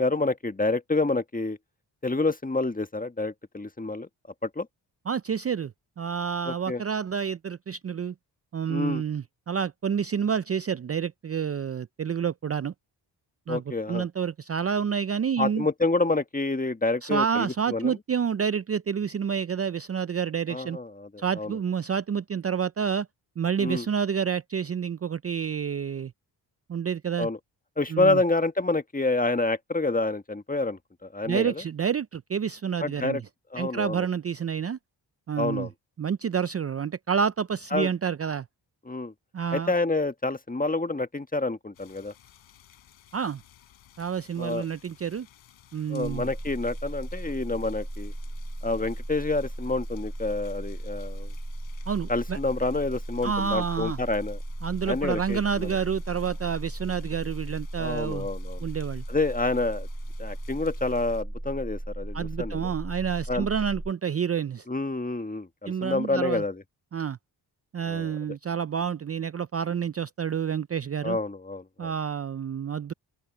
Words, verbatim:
గారు మనకి డైరెక్ట్‌గా మనకి తెలుగులో సినిమాలు జేసారా? డైరెక్ట్ తెలుగు సినిమాలు అప్పట్లో? ఆ! చేశారు. ఆహ్, ఓకే. 'ఒక రాధ ఇద్దరు కృష్ణులు' హ్మ్. హ్మ్. అలా కొన్ని సినిమాలు చేశారు డైరెక్ట్ తెలుగులో కూడాను. నాకు ఓకే. ఆ! గుర్తున్నంత వరకు చాలా ఉన్నాయి గానీ, ఇన్ 'స్వాతిముత్యం' గూడా మనకి ఇది డైరెక్ట్ స్వా తెలుగు సినిమానేనా? 'స్వాతిముత్యం' డైరెక్ట్‌గా తెలుగు సినిమాయే కదా! విశ్వనాథ్ గారి డైరెక్షన్. ఆహా! అదే. స్వాతి అవును. ము 'స్వాతిముత్యం' తర్వాత మళ్ళీ హ్మ్. విశ్వనాథ్ గారు యాక్ట్ చేసింది ఇంకొకటి ఉండేది కదా! అవును. హ్మ్. విశ్వనాథం గారంటే మనకి ఆయన యాక్టర్ గదా! ఆయన చనిపోయారనుకుంటా. ఆయనే గదా! డైరెక్స్ డైరెక్టర్ 'కె. ఆ! విశ్వనాథ్' గారండి. డైరెక్ట్ అవును. అవును. 'శంకరాభరణం' తీసిన ఆయన. ఆహ్, అవునవును. మంచి దర్శకుడు. అంటే కళా తపస్వి అవ్ అంటారు కదా! హ్మ్. అయితే ఆ! ఆయన చాలా సినిమాల్లో గూడా నటించారనుకుంటాను గదా! ఆ! చాలా సినిమాల్లో ఆ! నటించారు. ఆ! హ్మ్. మనకి నటన అంటే ఈయన మనకి ఆహ్, 'వెంకటేష్' గారి సినిమా ఉంటుంది. క అది ఆహ్, అవును. వె 'కలిసుందాం రానో' ఏదో సినిమా ఆ! ఉంటుంది. ఆ! దాంట్లో ఆ! ఉంటారాయన. అందులో ఆయనే కూడా గదా! 'కె. 'రంగనాథ్' విశ్వనాథం'. గారు, తర్వాత 'విశ్వనాథ్' గారు వీళ్ళంతా అవును. అవునవును. ఉండేవాళ్ళు. అదే ఆయన యాక్టింగ్ గూడా చాలా అద్భుతంగా చేశారు. అది జూసాను అద్భుతం. నేను. ఆ! ఆయన ఆ! 'సిమ్రన్' అనుకుంటా హీరోయిన్. హ్మ్. హ్మ్. హ్మ్. 'సిమ్రన్' 'కలిసుందాం రానే' తర్వాత గదా! అది. ఆ! ఆ! ఆహ్, అదే. చాలా బావుంటుంది. ఈయనెక్కడో ఫారెన్ నుంచొస్తాడు 'వెంకటేష్' గారు. అవును. అవును. అవును. ఆహ్, అద్భుతం.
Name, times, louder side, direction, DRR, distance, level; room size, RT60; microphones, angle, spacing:
voice 1, 0.0-1.6 2.0-4.1 4.4-4.7 6.4-6.8 8.7-9.0 13.5-14.1 15.4-18.0 20.5-21.6 23.6-23.9 27.2-27.4 27.8-31.6 32.8-33.2 33.5-34.0 35.4-35.7 37.7-37.9 38.8-39.1 39.5-42.1 44.4-44.6 45.9-48.1 48.6-51.3 52.1-54.4 54.9-55.8 57.8-58.6 59.1-59.9 60.2-62.7 63.3-63.5 64.7-66.6 67.8-68.4 71.0-71.9, left 2 dB, 20° left, 1.5 m, -28 dB
voice 2, 5.1-5.7 6.0-8.1 8.5-12.7 13.5-15.7 17.0-20.8 21.2-23.1 23.4-26.1 26.7-27.3 27.9-28.2 31.3-33.2 33.6-34.8 35.3-35.7 36.0-38.5 39.3-39.7 43.1-43.4 44.0-45.3 45.7-46.3 51.9-52.4 53.2-54.0 54.6-58.3 58.6-59.0 62.1-64.7 65.7-66.4 66.9-67.2 67.7-71.2 71.8-72.9, right 7 dB, 35° right, 0.5 m, -29 dB
sound 1, 41.7-61.2, left 11 dB, 90° left, 5.3 m, -56 dB
sound 2, 46.0-63.9, right 1 dB, 10° right, 5.2 m, -36 dB
open air
cardioid pair, 55°, 45 cm